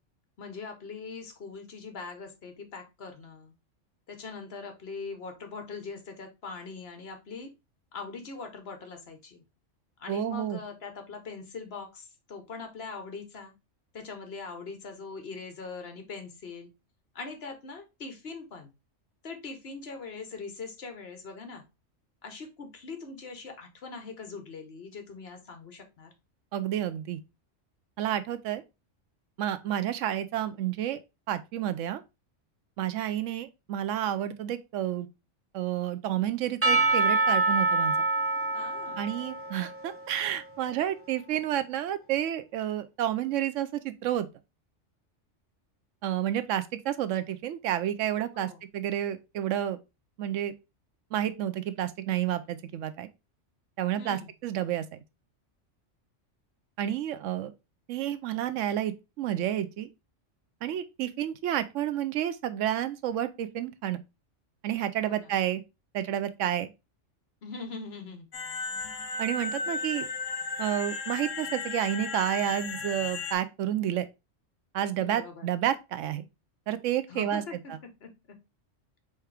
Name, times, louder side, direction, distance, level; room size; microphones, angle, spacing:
voice 1, 0.4-3.5 4.1-7.5 7.9-9.4 10.0-13.5 13.9-16.7 17.1-18.7 19.2-21.6 22.2-26.1 38.5-39.1 48.3-48.6 54.0-54.3 65.0-65.3 67.4-68.3 75.0-75.5 77.1-77.7 78.0-78.1, left 4 dB, 55° left, 1.2 m, -41 dB
voice 2, 10.1-10.6 26.5-27.2 28.0-28.6 29.4-31.0 31.3-32.0 32.8-35.1 35.5-37.9 39.0-44.3 46.0-49.8 50.2-50.5 51.1-53.1 53.8-54.8 56.8-57.5 57.9-59.9 60.6-64.0 64.6-65.6 65.9-66.7 69.2-70.1 70.6-74.1 74.7-76.3 76.7-77.4, right 11 dB, 80° right, 0.9 m, -30 dB
Percussion / Church bell, 36.6-41.0, right 3 dB, 15° right, 0.5 m, -27 dB
sound 1, 68.3-73.3, left 4 dB, 85° left, 1.1 m, -35 dB
4.3 x 3.6 x 3.3 m
omnidirectional pair, 1.3 m